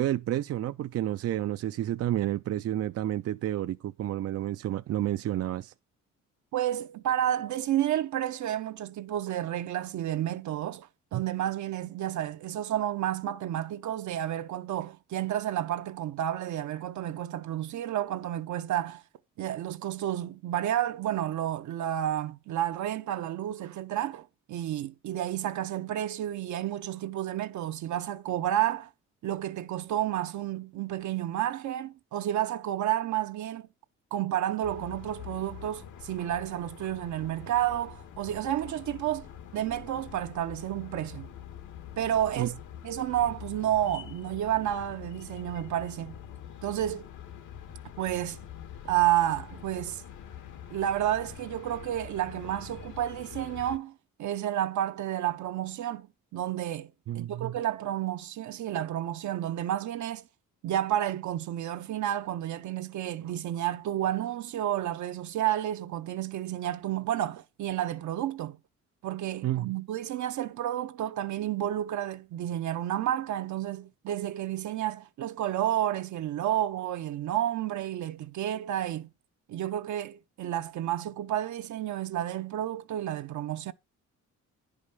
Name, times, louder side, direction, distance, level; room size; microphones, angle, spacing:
voice 1, 0.0-5.7 11.1-11.2 42.4-42.5 57.1-57.6 69.4-69.7, right 13 dB, 55° right, 0.5 m, -30 dB
voice 2, 6.5-19.0 19.4-28.9 29.2-33.7 34.1-39.3 39.5-41.3 42.0-42.5 42.8-46.1 46.6-47.1 48.0-48.4 48.8-50.0 50.7-53.9 54.2-56.1 56.3-56.9 57.1-60.3 60.6-68.6 69.0-79.1 79.5-83.7, right 12 dB, 70° right, 0.8 m, -31 dB
sound 1, 34.6-53.8, left 9 dB, 80° left, 1.5 m, -45 dB
10.5 x 5.0 x 5.5 m
cardioid pair, 90°, 30 cm